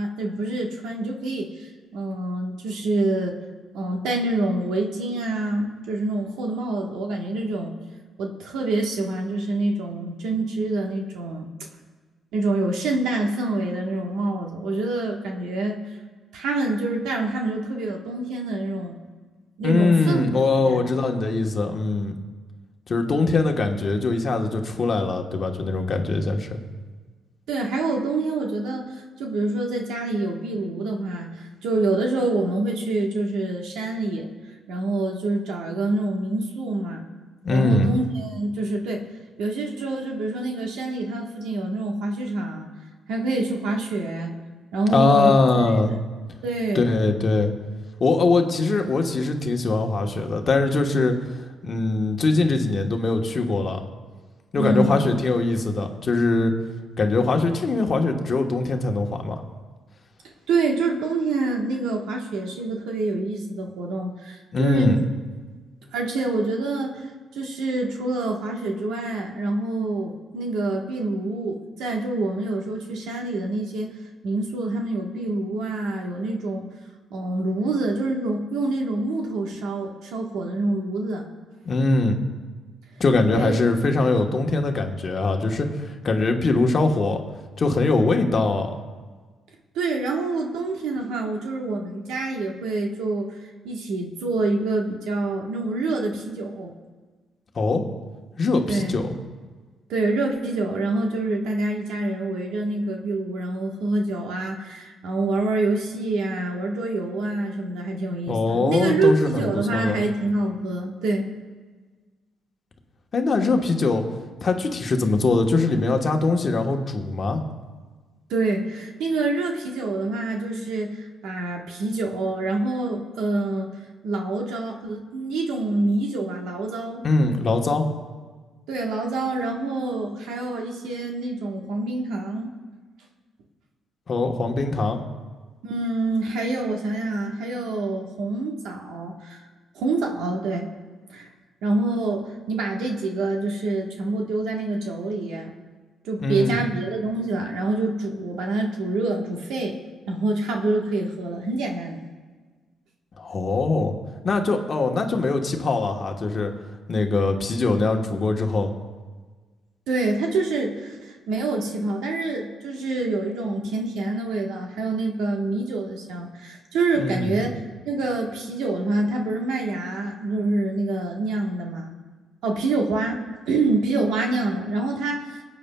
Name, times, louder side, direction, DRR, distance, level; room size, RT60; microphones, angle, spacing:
voice 1, 0.0-1.7 1.9-3.4 3.7-7.8 8.2-11.5 12.3-15.8 16.3-19.0 19.6-20.3 20.6-20.9 27.5-34.3 34.7-37.1 37.5-39.0 39.4-42.7 43.1-44.4 44.7-45.3 46.4-46.9 54.6-55.1 60.5-65.0 65.9-73.9 74.2-76.7 77.1-81.3 83.3-83.6 89.7-93.3 93.6-96.7 98.7-99.0 99.9-111.3 118.3-123.7 124.0-127.0 128.7-132.5 135.6-139.4 139.7-140.7 141.1-141.3 141.6-145.5 146.0-149.8 150.1-152.0 159.9-167.6 167.9-171.9 172.4-175.4, right 2 dB, 85° right, 1 dB, 1.2 m, -26 dB
voice 2, 19.6-22.2 22.9-26.6 37.4-37.9 44.9-46.0 46.7-47.5 48.0-51.1 51.6-53.8 54.5-56.5 57.0-59.4 64.5-65.1 81.6-82.2 83.0-87.2 87.6-88.7 97.5-97.8 98.4-99.1 108.3-110.0 113.1-114.0 114.4-117.4 127.0-127.9 134.1-135.0 146.2-146.6 153.2-153.9 154.2-156.5 156.9-158.7 167.0-167.5, left 3 dB, 45° left, 3 dB, 1.1 m, -22 dB
23.5 x 8.5 x 2.3 m, 1.4 s
cardioid pair, 90°, 0 cm